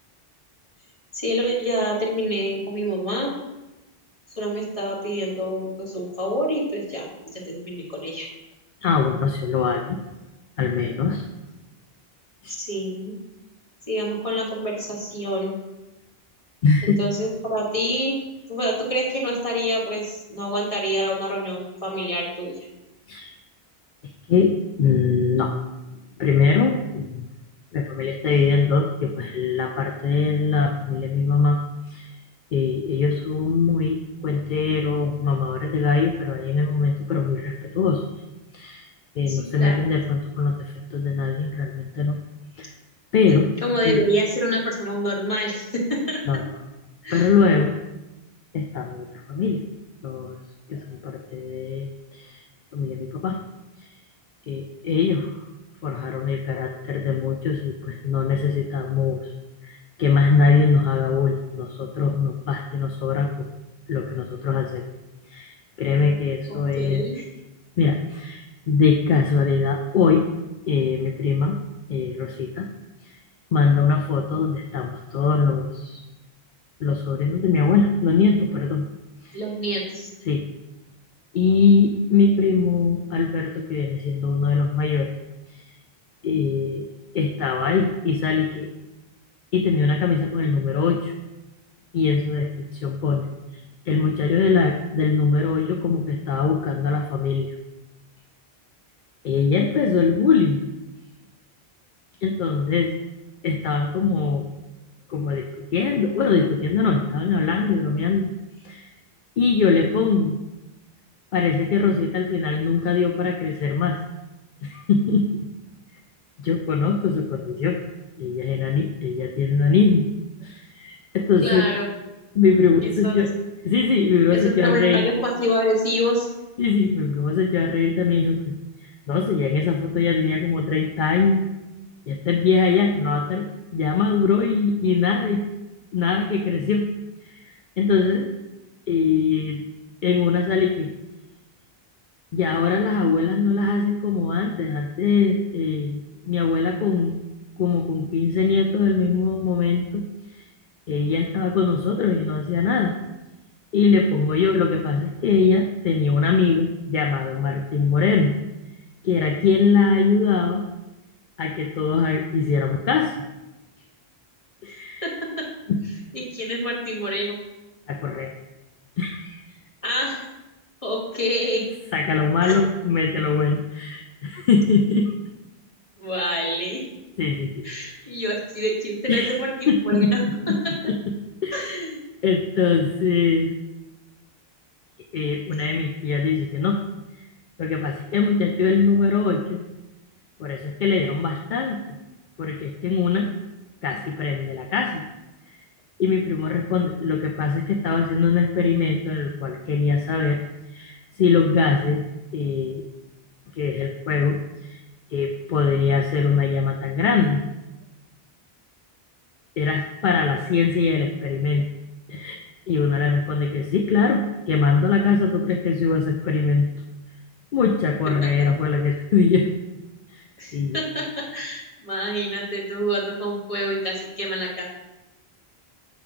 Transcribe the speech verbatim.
Cielo, ya terminé con mi mamá, solo me estaba pidiendo pues un favor y pues ya, ya terminé con ella. Ah, bueno, sí lo hay, al menos. Sí, sigamos con la conversación. Entonces, para ti, ¿tú, tú crees que no estaría, pues, no aguantaría una reunión familiar tuya? Es que mm, no. Primero, mi familia está dividida en dos, que pues la parte de la familia de mi mamá, eh, ellos son muy cuenteros, mamadores de gallo, pero ahí en el momento, pero muy respetuosos. Eh, no se meten de pronto con los defectos de nadie, realmente no. Pero... Como debería ser una persona normal. No, pero luego está mi otra familia, los que son parte de la familia de mi papá. Eh, ellos forjaron el carácter de muchos y pues no necesitamos que más nadie nos haga bullying. Nosotros nos basta y nos sobra con lo que nosotros hacemos. Créeme que eso okay. es... Mira, de casualidad, hoy eh, mi prima, eh, Rosita, manda una foto donde estamos todos los, los sobrinos de mi abuela, los nietos, perdón. Los nietos. Sí. Y mi primo Alberto, que viene siendo uno de los mayores, eh, estaba ahí y sale y tenía una camisa con el número ocho. Y en su descripción pone, el muchacho de la, del número ocho como que estaba buscando a la familia. Ella empezó el bullying. Entonces estaban como, como discutiendo, bueno, discutiendo no, estaban hablando y bromeando. Y yo le pongo, parece que Rosita al final nunca dio para crecer más. Yo conozco su condición, ella, es enani, ella tiene una niña. Entonces, claro. mi primo se echó, sí, sí, mi primo se echó a reír. Pasivo-agresivos. Sí, sí, mi primo se echó a reír también. No sé, ya en esa foto ya tenía como treinta años. Ya está vieja ya, no, ya maduró y, y nada, y nada que creció. Entonces, eh, en una sale que ya ahora las abuelas no las hacen como antes. Antes, eh, mi abuela con como con quince nietos del mismo momento, ella estaba con nosotros y no hacía nada. Y le pongo yo, lo que pasa es que ella tenía un amigo llamado Martín Moreno, que era quien la ayudaba a que todos hiciéramos caso. ¿Y quién es Martín Moreno? La correcta. Ah, ok. Saca lo malo, mete lo bueno. Vale. Sí, sí, sí. Yo así de quién tenés de Martín Moreno. Entonces, eh, una de mis tías dice que no. Lo que pasa es que el muchacho del número ocho, por eso es que le dieron bastante, porque es que en una casi prende la casa. Y mi primo responde, lo que pasa es que estaba haciendo un experimento en el cual quería saber si los gases, eh, que es el fuego, eh, podría hacer una llama tan grande. Era para la ciencia y el experimento. Y uno le responde que sí, claro, quemando la casa, ¿tú crees que se iba a hacer experimento? Mucha correa fue la que tuve. Sí. Imagínate tú jugando con fuego y casi quema la casa.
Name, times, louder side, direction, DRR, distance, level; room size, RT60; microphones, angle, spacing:
voice 1, 1.1-3.3 4.4-8.3 12.5-13.1 13.9-15.6 16.8-18.2 18.5-22.5 39.3-39.8 43.6-46.2 47.0-47.3 66.5-67.1 79.3-80.1 121.4-121.9 122.8-123.2 124.3-126.3 164.6-164.7 165.0-165.5 166.1-167.4 169.8-170.2 170.8-171.6 172.4-172.6 176.0-176.8 177.6-179.5 179.8-180.2 180.6-180.7 181.5-182.0 218.2-218.3 220.4-224.6, equal, 35° left, -3 dB, 1.6 m, -26 dB
voice 2, 8.8-10.0 10.6-11.3 12.4-12.6 16.6-17.0 23.1-23.3 24.3-25.5 26.2-27.2 27.7-31.6 31.9-32.2 32.5-38.0 38.5-38.9 39.2-42.2 42.6-42.7 43.1-43.5 43.8-44.0 46.3-46.4 47.1-47.8 48.5-49.6 50.0-50.4 50.7-52.4 52.7-53.4 54.5-55.4 55.8-59.3 59.6-63.5 63.9-64.8 65.3-67.2 67.8-70.2 70.7-71.6 71.9-72.7 73.0-73.2 73.5-76.0 76.8-78.9 79.2-79.4 80.3-80.4 81.3-85.1 85.5-85.6 86.2-86.8 87.1-88.7 89.5-91.1 91.9-93.3 93.5-97.5 99.2-100.6 102.2-102.9 103.4-104.5 105.1-108.3 108.6-108.9 109.4-110.4 111.3-114.0 114.6-115.3 116.4-117.8 118.2-120.1 120.4-121.7 122.3-123.3 123.6-125.1 126.6-131.4 132.1-133.5 133.7-135.4 135.9-136.8 137.2-138.3 138.9-139.6 140.0-140.9 142.3-146.0 146.2-147.2 147.6-150.0 150.3-150.5 150.9-152.9 153.7-158.4 159.0-160.6 161.4-163.1 164.6-165.1 165.7-165.8 167.9-168.3 169.0-169.4 171.9-175.3 177.2-177.6 178.1-178.2 179.1-179.4 179.7-180.6 180.8-181.0 181.4-181.9 182.2-183.5 185.1-186.8 187.6-189.6 190.4-191.8 192.4-193.5 193.8-195.0 196.0-200.4 200.7-202.0 202.3-202.8 203.6-204.8 205.1-207.4 209.6-211.7 212.1-212.4 212.7-216.7 217.5-219.5 220.1-220.2 220.5-220.8, left 5 dB, 60° left, 4 dB, 0.6 m, -22 dB
7.1 x 3.7 x 5.8 m, 1.0 s
omnidirectional pair, 1.0 m